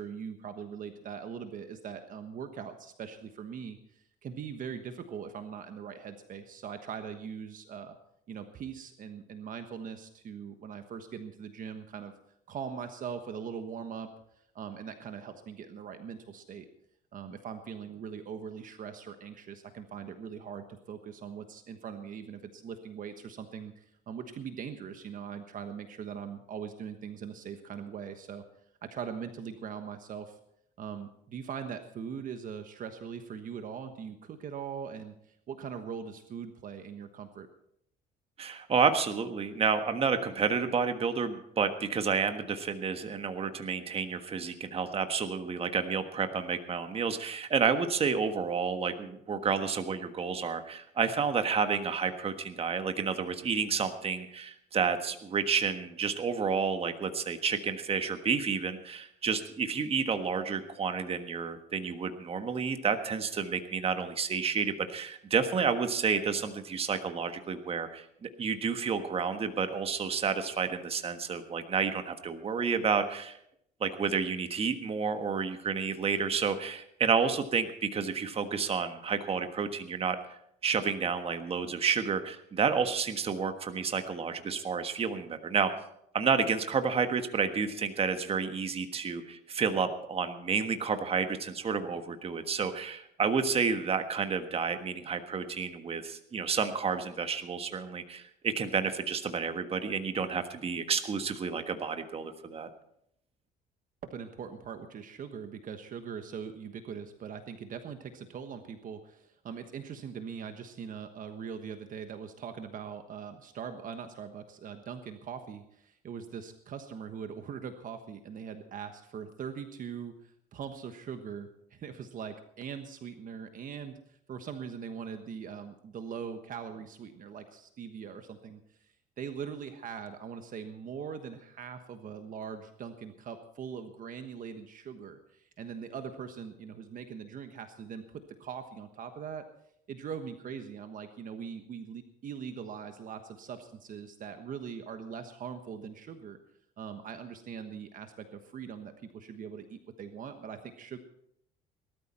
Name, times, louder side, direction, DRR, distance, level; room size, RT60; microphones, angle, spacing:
voice 1, 0.0-8.0 8.3-12.1 12.5-14.1 14.5-16.7 17.1-28.4 28.8-30.4 30.8-37.5 104.1-139.4 139.9-146.4 146.8-151.0, right 7 dB, 55° right, 8 dB, 1.3 m, -41 dB
voice 2, 38.4-73.4 73.8-80.2 80.6-85.7 86.1-102.7, right 5 dB, 35° right, 8 dB, 1.5 m, -30 dB
19.0 x 13.0 x 4.4 m, 0.72 s
cardioid pair, 110°, 17 cm